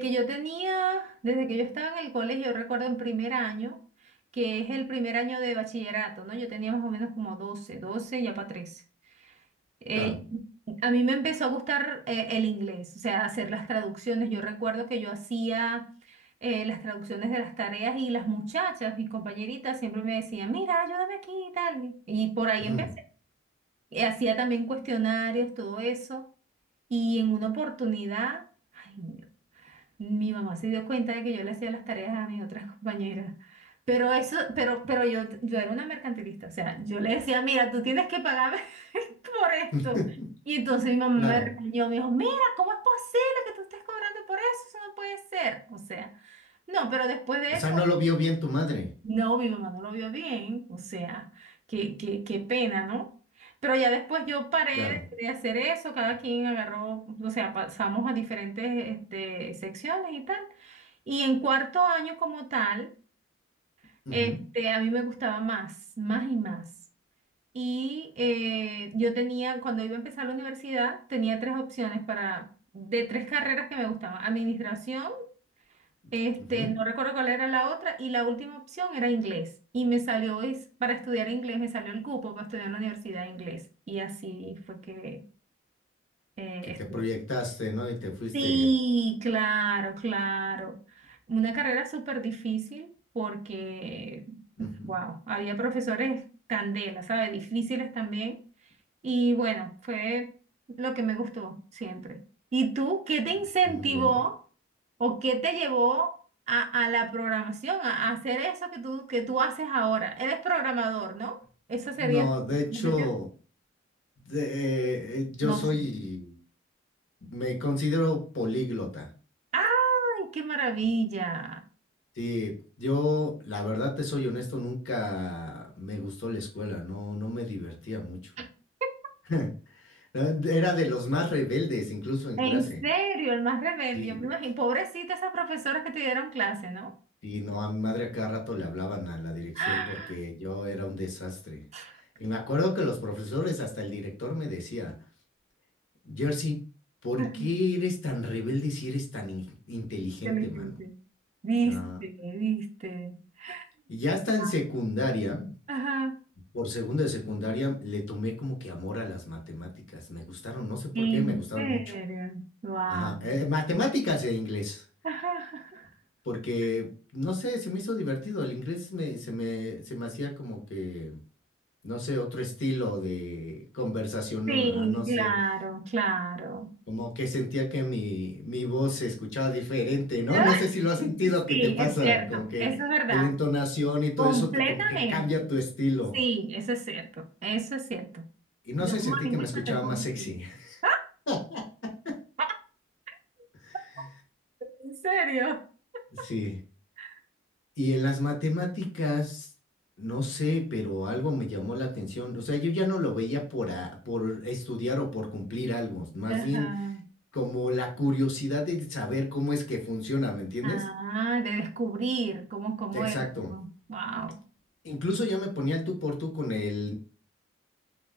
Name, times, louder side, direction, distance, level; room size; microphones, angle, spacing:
voice 1, 0.0-3.8 4.4-8.7 9.9-10.4 10.7-15.9 16.4-22.9 23.9-26.2 26.9-28.4 28.8-29.2 29.6-40.0 40.5-46.1 46.7-47.8 49.0-53.1 53.4-62.9 64.1-66.7 67.5-72.5 72.7-75.2 76.1-83.6 83.9-85.2 86.4-87.0 88.3-90.8 91.3-92.9 93.2-96.2 96.5-98.4 99.0-100.3 100.8-102.2 102.5-104.4 105.0-106.1 106.5-111.4 111.7-112.3 112.7-113.1 115.4-115.9 119.5-121.6 128.4-128.5 132.4-136.9 139.6-140.2 141.7-141.9 147.2-147.5 150.2-150.9 151.4-153.6 154.4-154.6 155.7-156.2 160.9-163.5 165.0-165.9 174.5-176.7 180.3-180.6 181.2-183.3 184.2-185.6 186.1-188.3 188.8-190.2 190.8-191.0 192.4-192.5 194.8-195.6 197.0-197.1 206.3-207.0 210.6-214.4, right 4 dB, 35° right, 0.3 m, -29 dB
voice 2, 39.7-40.3 41.2-41.5 47.5-48.9 54.7-55.0 64.1-64.4 76.5-76.7 86.6-88.7 94.6-94.9 103.6-104.1 112.0-113.3 114.2-116.4 117.3-119.1 122.2-128.2 129.3-129.5 129.8-132.8 133.9-134.2 137.2-141.6 142.2-144.9 146.0-146.6 147.0-150.7 151.7-152.0 153.9-155.5 156.5-161.8 162.9-164.8 166.3-166.9 167.1-171.2 171.8-175.3 176.9-182.6 183.1-186.2 188.7-190.8 191.3-192.1 193.6-194.1 196.2-196.6 197.8-199.5 200.0-206.7 207.3-210.8 212.9-213.5 214.8-216.9, left 2 dB, 85° left, 0.8 m, -30 dB
2.3 x 2.0 x 3.4 m
head